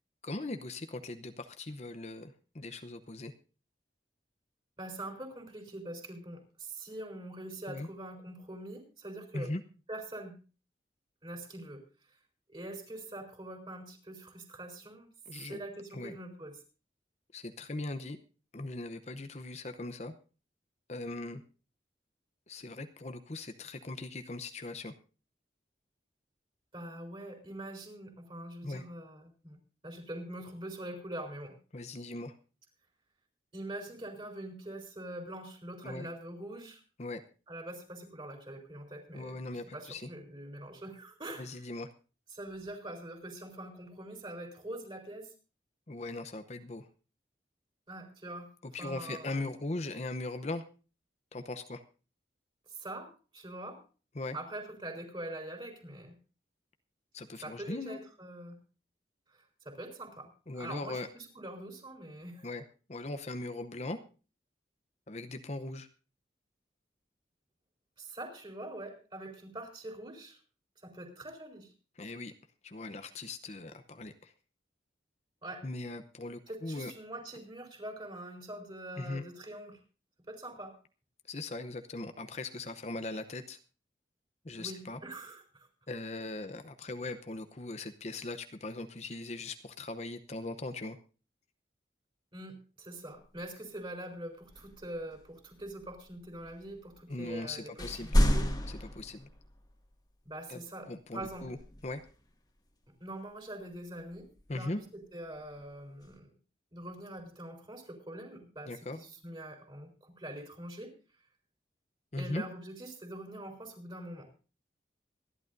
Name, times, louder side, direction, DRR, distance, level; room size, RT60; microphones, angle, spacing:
voice 1, 0.2-3.3 7.7-7.9 9.3-9.6 15.3-15.6 15.9-16.1 17.3-18.2 18.5-20.1 20.9-21.4 22.5-24.9 28.6-28.8 31.7-32.4 35.8-36.1 37.0-37.2 39.1-40.1 41.4-41.9 45.9-46.9 48.6-50.6 51.3-51.8 54.1-54.4 57.1-58.0 60.5-61.1 62.4-62.6 62.9-64.0 65.1-65.9 72.0-72.3 72.6-74.3 75.6-76.9 79.0-79.2 81.3-83.6 84.4-85.0 85.9-91.0 97.1-98.1 98.7-99.3 100.5-100.6 100.9-101.6 101.8-102.0 104.5-104.8 108.7-109.0 112.1-112.4, left 2 dB, 40° left, 8 dB, 0.7 m, -39 dB
voice 2, 4.8-9.5 9.9-10.4 11.2-11.8 12.5-15.1 15.5-16.6 26.7-31.6 33.5-36.8 37.5-39.4 39.7-41.6 42.3-45.3 47.9-48.5 48.8-49.5 52.7-53.8 54.3-56.2 57.4-58.6 59.3-62.5 68.0-70.4 70.8-71.7 75.4-75.7 76.5-79.8 80.3-80.7 84.6-85.7 92.3-98.5 100.2-101.5 103.0-104.3 104.5-106.3 106.7-110.9 112.2-114.3, right 1 dB, 30° right, 2 dB, 4.0 m, -44 dB
sound 1, 93.2-93.3 94.4-97.4 97.8-99.9 101.2-102.3 104.1-104.7 105.3-106.2, equal, 20° left, 2.0 m, -33 dB
26.0 x 11.0 x 2.6 m, 0.35 s
head